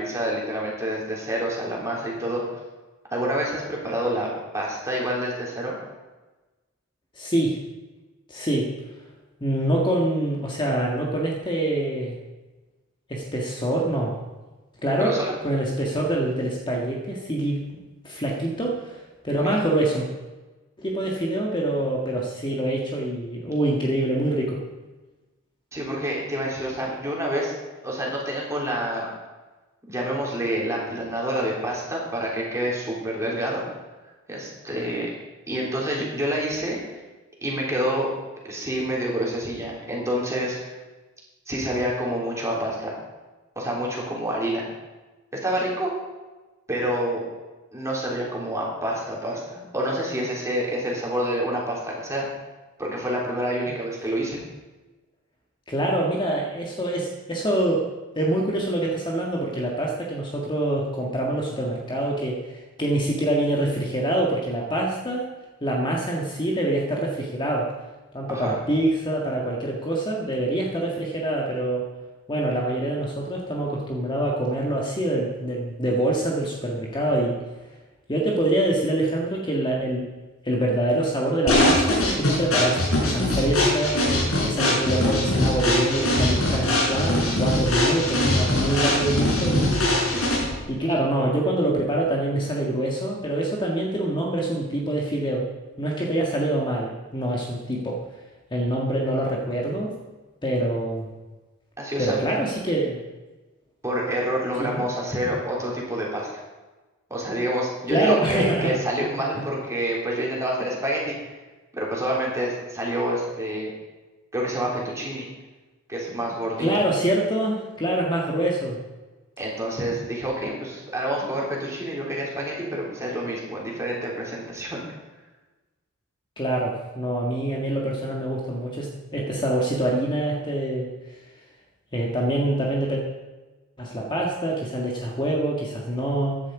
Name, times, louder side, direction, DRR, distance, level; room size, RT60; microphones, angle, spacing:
voice 1, 0.0-2.4 3.1-5.8 15.0-15.3 19.4-19.6 25.7-27.5 27.8-29.1 29.9-33.6 34.3-35.1 35.5-37.0 37.4-38.1 38.4-40.7 41.5-43.0 43.6-44.7 45.3-45.9 46.7-47.2 47.7-52.3 52.8-54.4 68.3-68.6 90.1-90.3 101.8-102.2 103.8-106.4 107.1-111.4 111.7-113.7 114.3-115.3 115.9-116.9 119.4-124.8, right 1 dB, 15° right, -3 dB, 3.7 m, -28 dB
voice 2, 7.2-7.6 8.3-8.7 9.4-12.2 13.1-14.2 14.8-15.1 15.4-17.6 18.0-20.1 20.8-24.6 55.7-57.8 58.2-65.3 65.6-67.7 68.1-71.9 72.3-77.4 78.1-80.1 80.4-84.0 84.4-89.8 90.7-95.5 95.8-98.0 98.5-99.9 100.4-101.1 102.0-103.0 104.6-104.8 107.9-108.7 116.6-118.8 126.4-131.2 131.9-133.0 133.8-136.4, right 1 dB, 25° left, -1 dB, 1.6 m, -25 dB
sound 1, 81.5-90.6, left 1 dB, 85° left, 5.0 m, -22 dB
15.5 x 11.0 x 4.9 m, 1.2 s
head